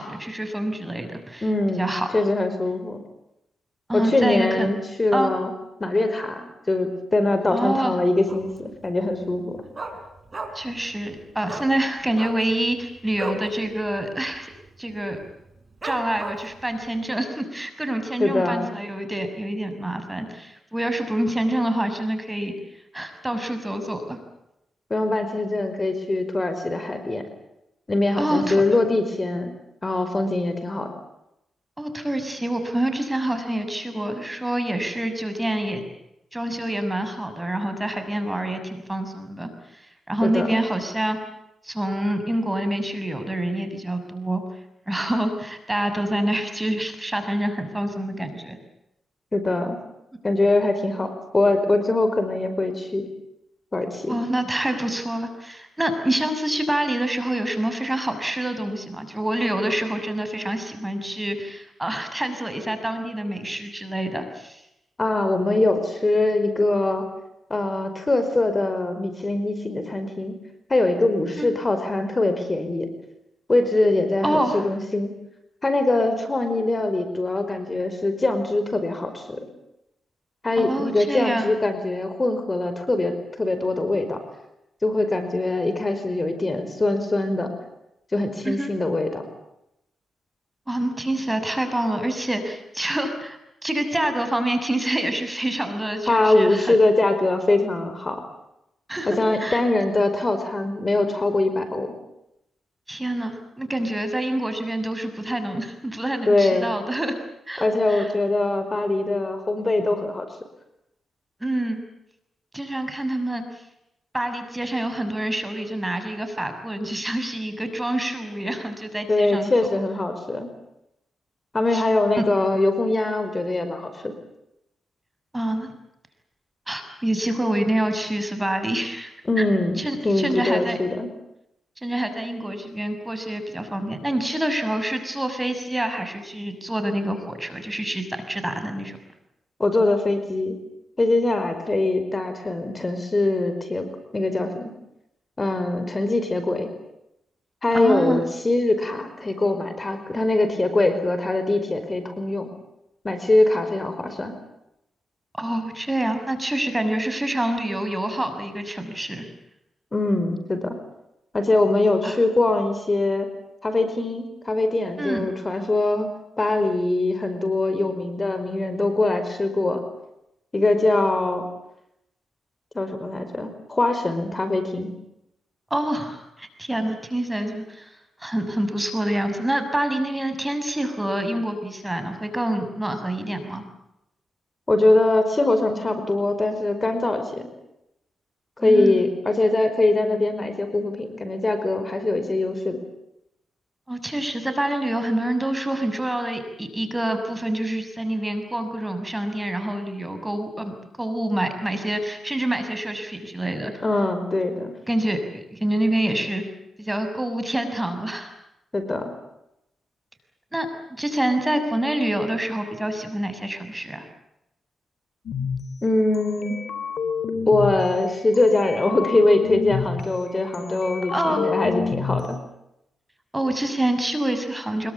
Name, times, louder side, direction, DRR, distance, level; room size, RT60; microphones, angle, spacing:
voice 1, 0.0-1.5 1.7-2.1 3.9-4.7 5.1-5.3 7.5-7.9 10.5-14.5 14.8-15.2 15.8-22.5 22.9-24.2 28.2-28.6 31.8-35.8 36.3-41.2 41.6-44.4 44.9-48.6 54.1-64.6 71.4-71.5 74.2-74.6 80.6-81.5 88.4-88.7 90.7-96.8 98.9-99.6 102.9-107.2 107.5-108.1 111.4-111.8 112.5-113.4 114.1-119.5 121.7-121.8 122.2-122.3 125.3-125.7 126.7-129.1 129.4-129.5 129.8-130.8 131.8-139.0 147.7-148.2 155.4-159.3 162.0-162.2 165.0-165.3 175.7-177.9 178.2-183.6 188.6-189.0 193.9-203.8 204.9-206.4 206.8-208.3 210.5-214.0 221.1-221.4 223.3-224.9, right 1 dB, 15° right, 7 dB, 6.4 m, -26 dB
voice 2, 1.4-3.0 3.9-5.5 5.8-9.6 18.2-18.7 24.9-27.2 27.9-29.5 29.8-30.9 40.2-40.6 49.3-49.8 50.2-53.1 53.7-54.2 65.0-67.0 67.5-70.4 70.7-72.9 73.5-75.1 75.6-79.5 80.4-84.2 84.8-87.5 88.1-89.2 96.1-98.2 99.0-101.9 106.3-106.7 107.6-110.3 119.1-120.5 121.5-124.1 129.3-131.1 139.6-140.5 141.0-143.8 144.1-144.7 145.4-146.7 147.6-152.5 153.0-154.3 159.9-160.7 161.3-163.3 163.6-166.1 166.4-169.8 170.5-171.4 172.7-174.9 184.7-187.5 188.6-192.8 203.8-204.7 208.7-209.1 215.8-216.5 217.5-222.4, left 2 dB, 30° left, 9 dB, 5.1 m, -22 dB
Dog, 8.3-8.7 9.0-9.1 9.4-10.8 11.1-11.2 11.4-11.7 12.1-13.5 13.9-14.0 14.3-14.7 15.1-15.2 15.8-16.6 17.1-17.2, right 3 dB, 35° right, 5.5 m, -34 dB
sound 1, 215.3-215.6 216.1-217.8 218.3-220.0 220.5-222.2, left 6 dB, 70° left, 4.0 m, -28 dB
25.5 x 23.0 x 8.6 m, 0.84 s
cardioid pair, 70°, 0 cm